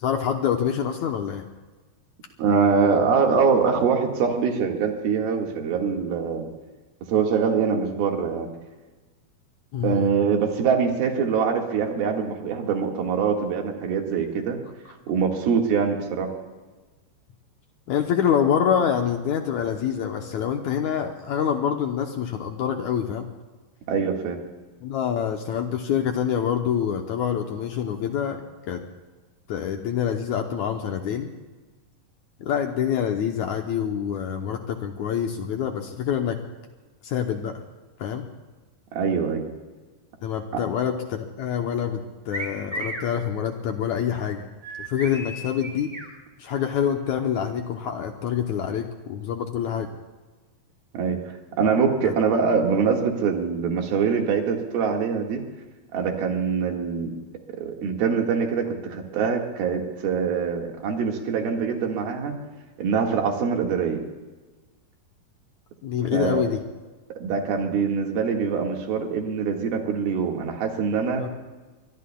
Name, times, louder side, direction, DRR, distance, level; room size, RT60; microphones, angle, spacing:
voice 1, 0.0-1.5 9.7-10.1 17.9-23.3 24.8-28.8 29.5-31.3 32.4-36.4 37.0-37.5 38.0-38.2 40.2-44.5 44.9-45.9 46.4-49.9 52.0-52.1 65.8-66.6 71.2-71.3, left 8 dB, 70° left, 4 dB, 1.9 m, -26 dB
voice 2, 2.4-6.5 7.1-8.5 9.8-14.6 15.1-16.3 23.9-24.4 38.9-39.4 40.5-40.6 50.9-51.2 51.6-55.4 55.9-57.1 57.6-62.4 62.8-64.0 66.1-66.4 67.2-71.2, right 6 dB, 85° right, 2 dB, 3.7 m, -24 dB
sound 1, 42.3-43.1 44.6-46.1, right 1 dB, 25° right, 2.0 m, -34 dB
24.5 x 21.5 x 2.3 m, 1.2 s
omnidirectional pair, 4.2 m